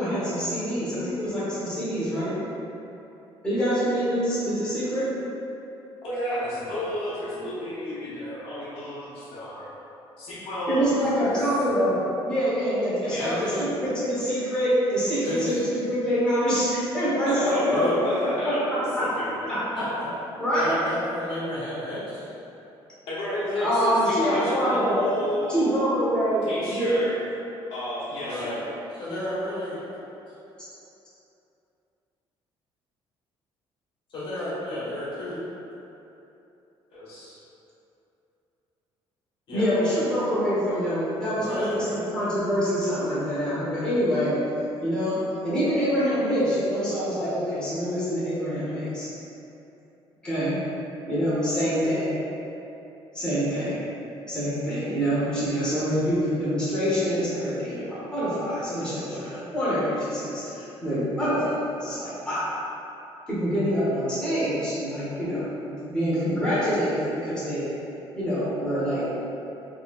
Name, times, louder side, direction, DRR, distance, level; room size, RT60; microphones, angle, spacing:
voice 1, 0.0-2.3 3.4-5.1 10.7-17.8 18.4-18.5 20.4-20.7 23.5-25.1 25.5-26.9 39.5-44.3 44.8-45.2 45.4-49.1 50.2-50.5 51.1-52.1 53.1-53.8 54.3-62.4 63.3-65.4 65.9-67.7 68.1-69.0, equal, 10° left, -12 dB, 1.1 m, -25 dB
voice 2, 6.0-9.7 10.2-11.4 13.0-13.6 17.3-19.6 23.1-25.8 26.4-27.2 27.7-28.5 36.9-37.4, left 1 dB, 75° left, -10 dB, 1.2 m, -31 dB
voice 3, 13.2-13.6 15.2-15.5 17.7-17.9 19.8-19.9 20.6-22.3 28.2-28.6 29.0-29.8 34.1-35.4 39.5-40.1 41.4-42.0, left 1 dB, 55° left, -10 dB, 1.4 m, -32 dB
3.9 x 3.3 x 2.4 m, 2.9 s
cardioid pair, 155°, 10 cm